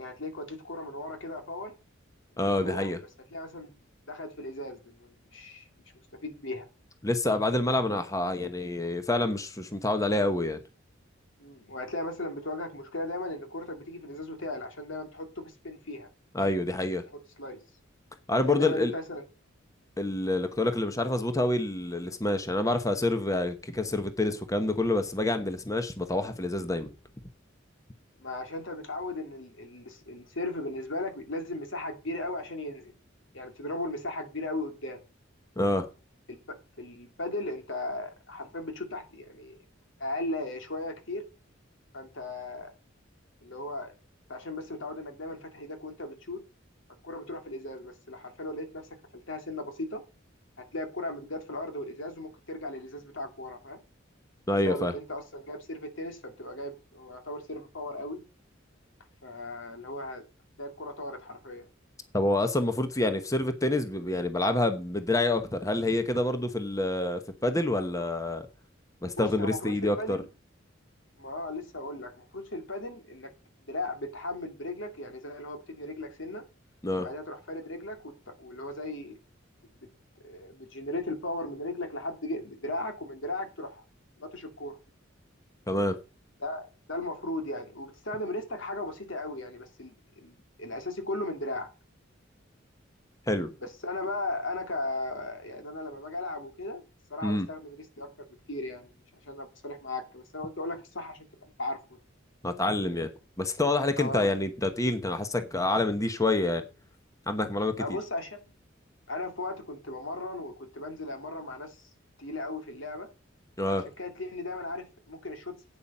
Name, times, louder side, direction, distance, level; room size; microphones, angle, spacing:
voice 1, 0.0-1.7 2.4-2.9 3.3-3.7 4.1-5.7 6.2-6.6 11.4-16.1 17.4-17.6 18.3-19.2 28.2-32.9 33.3-35.0 36.3-39.6 40.0-41.2 41.9-42.7 43.4-43.9 44.3-46.4 47.0-48.9 49.1-50.0 50.7-53.8 54.6-58.2 59.2-60.2 60.6-61.7 69.2-70.3 71.2-73.3 73.7-76.4 77.0-79.2 79.8-79.9 80.2-83.8 84.2-84.8 86.4-91.7 93.6-96.8 97.1-98.1 98.5-98.9 99.2-102.0 104.0-104.3 107.8-108.4 109.1-111.9 112.2-113.1 113.7-115.5, left 2 dB, 75° left, 2.5 m, -37 dB
voice 2, 2.4-3.0 7.0-10.6 16.3-17.0 18.3-18.9 20.0-26.9 35.6-35.9 54.5-54.9 62.1-68.5 69.0-70.2 76.8-77.1 85.7-86.0 93.3-93.5 97.2-97.5 102.4-103.1 103.4-106.6 107.3-107.8 113.6-113.8, left 2 dB, 15° left, 1.0 m, -27 dB
11.5 x 8.9 x 5.5 m
head